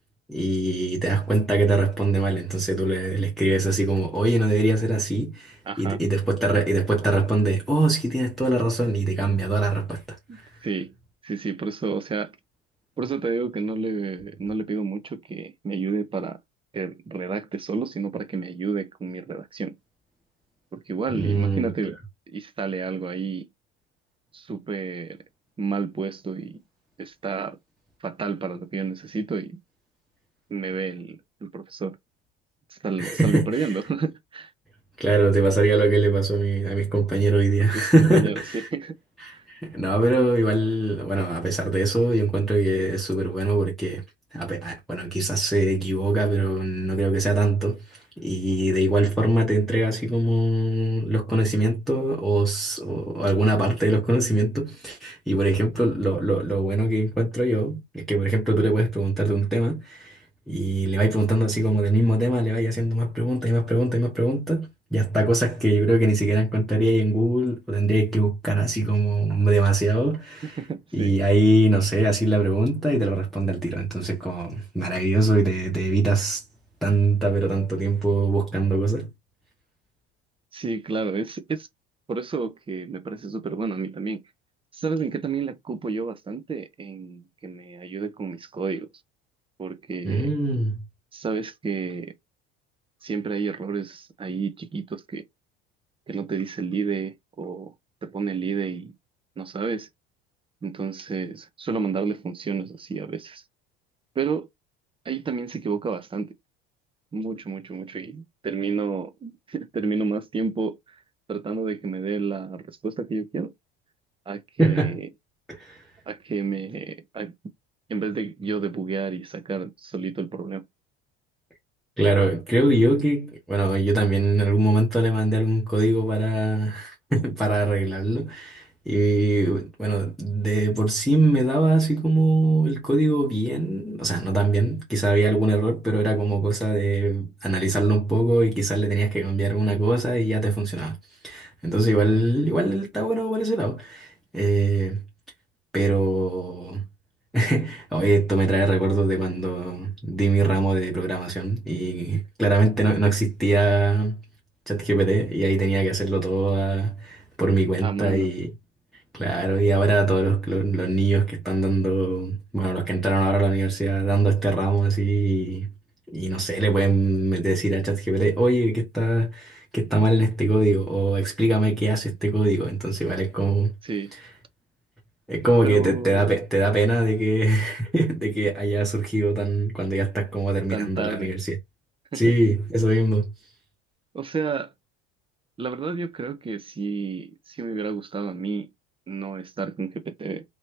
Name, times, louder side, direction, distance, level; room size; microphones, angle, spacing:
voice 1, 0.3-10.2 21.1-21.7 33.0-33.7 35.0-38.7 39.2-44.0 44.3-60.2 60.5-70.6 70.9-76.4 76.8-79.1 90.0-90.8 114.6-115.0 115.5-115.8 122.0-141.0 141.2-145.0 145.7-146.8 147.3-154.2 154.7-158.5 159.1-165.7 166.1-173.7 175.3-181.6 182.1-183.3, right 2 dB, ahead, 1.0 m, -22 dB
voice 2, 5.7-6.0 10.3-10.9 11.2-12.3 13.0-16.4 16.7-19.8 20.7-22.0 22.3-23.5 24.3-25.2 25.6-26.6 27.0-27.6 28.0-29.6 30.5-32.0 32.7-34.5 38.0-38.4 38.7-38.9 39.3-39.4 70.4-71.1 80.5-81.7 82.1-84.2 84.7-88.9 89.6-90.3 91.1-92.1 93.0-95.2 96.1-97.7 98.0-98.9 99.4-99.9 100.6-103.4 104.2-104.5 105.0-106.3 107.1-111.0 111.3-113.5 114.3-115.1 116.1-117.3 117.9-120.6 152.1-152.2 157.8-158.3 173.8-174.1 175.6-176.3 180.7-181.3 182.1-182.3 184.1-184.7 185.6-188.7 189.1-190.4, right 5 dB, 15° right, 0.6 m, -30 dB
3.1 x 2.8 x 3.2 m
supercardioid pair, 95°, 30 cm